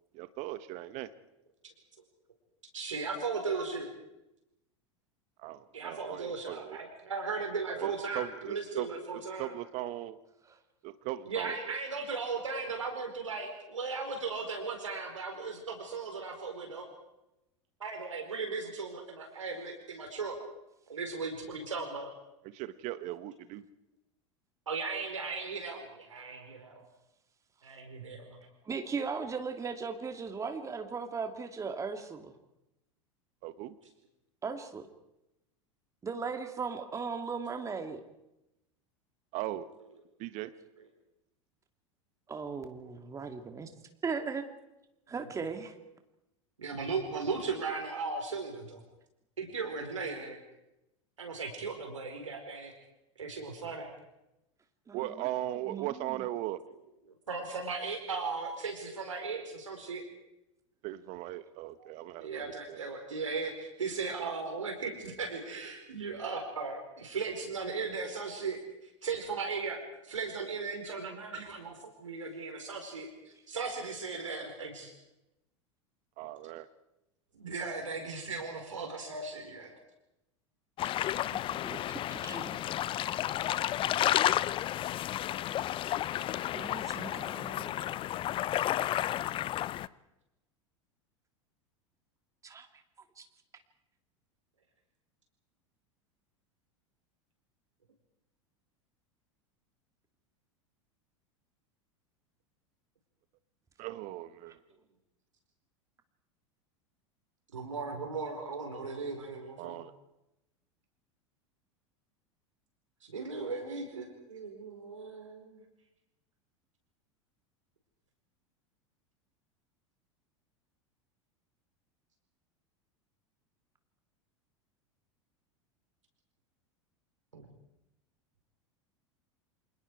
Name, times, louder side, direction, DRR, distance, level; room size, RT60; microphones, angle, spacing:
voice 1, 0.1-1.1 5.4-6.8 7.7-8.9 9.1-10.2 10.8-11.8 22.5-23.6 33.4-33.7 39.3-39.7 40.2-40.5 54.9-56.6 60.8-62.4 62.7-62.8 76.2-76.7 103.8-104.5 109.6-109.9, right 15 dB, 45° right, 13 dB, 1.4 m, -38 dB
voice 2, 2.7-3.9 5.7-9.5 11.2-16.9 17.8-20.4 20.9-22.1 24.7-26.7 27.6-28.4 46.6-48.8 49.4-50.4 51.2-52.7 53.2-53.9 57.3-60.0 61.8-61.9 62.2-73.1 73.5-74.9 77.4-79.8 86.8-86.9 107.5-109.8 113.0-115.6 127.3-127.5, right 4 dB, 75° right, 3 dB, 4.7 m, -37 dB
voice 3, 28.6-32.3 34.4-34.9 36.0-38.0 42.3-43.7 44.0-44.5 45.1-45.7 54.9-56.2 80.8-81.0 81.3-81.8 82.2-82.6 86.5-87.7 92.4-92.7 93.2-93.3, right 5 dB, 20° right, 5 dB, 2.8 m, -38 dB
sound 1, 80.8-89.9, left 12 dB, 35° left, 0.8 m, -32 dB
29.0 x 27.5 x 4.8 m, 0.90 s
figure-of-eight pair, 85°, 16 cm